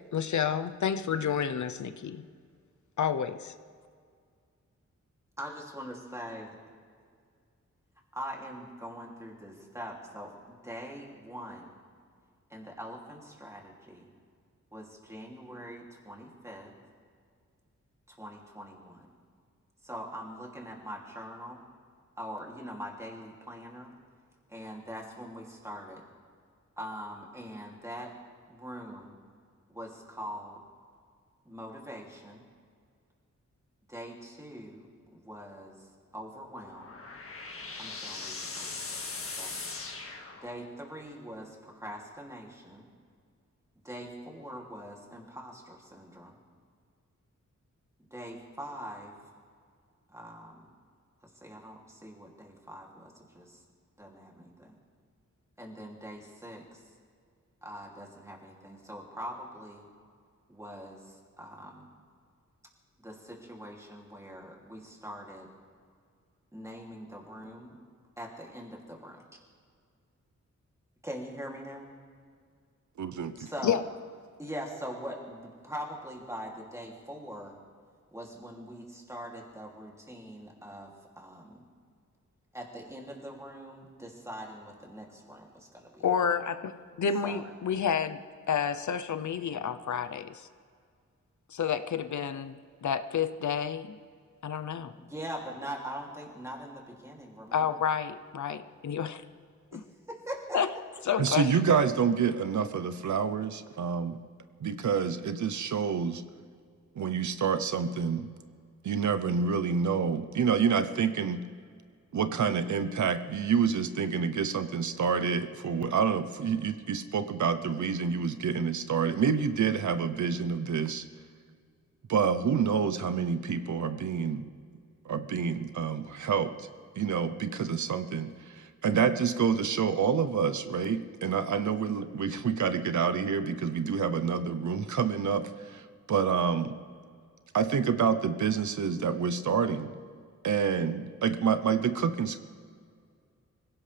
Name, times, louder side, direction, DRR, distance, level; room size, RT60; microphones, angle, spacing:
voice 1, 0.1-2.2 3.0-3.5 73.6-73.8 86.0-86.7 87.0-88.2 88.5-90.5 91.5-94.0 94.4-94.9 97.5-99.2 99.7-99.8 100.5-100.7 101.1-101.6, left 7 dB, 75° left, 11 dB, 0.8 m, -30 dB
voice 2, 5.4-6.6 8.1-11.8 12.5-14.1 14.7-16.7 18.1-19.1 19.8-21.6 22.2-23.9 24.5-26.0 26.8-28.1 28.5-29.1 29.7-30.6 31.4-32.4 33.9-34.9 35.1-37.0 37.8-38.9 39.3-39.7 40.4-42.9 43.8-46.4 48.1-49.1 50.1-50.7 51.2-53.6 54.0-54.8 55.6-56.8 57.6-59.8 60.5-61.9 63.0-65.5 66.5-67.8 68.2-69.2 71.0-71.9 73.4-73.8 74.4-77.6 78.1-81.6 82.5-86.1 87.2-87.5 95.0-97.8 99.7-100.6 100.9-101.0, equal, 10° right, -1 dB, 2.9 m, -43 dB
sound 1, 36.4-40.9, left 3 dB, 50° left, 1.9 m, -40 dB
voice 3, 73.0-73.5 101.2-104.2 104.6-106.2 107.0-108.3 108.8-111.4 112.1-121.0 122.1-124.5 125.0-126.7 127.0-136.7 137.5-139.9 140.4-142.4, right 6 dB, 75° right, 11 dB, 0.8 m, -28 dB
24.5 x 16.5 x 3.4 m, 2.1 s
wide cardioid pair, 150°, 29 cm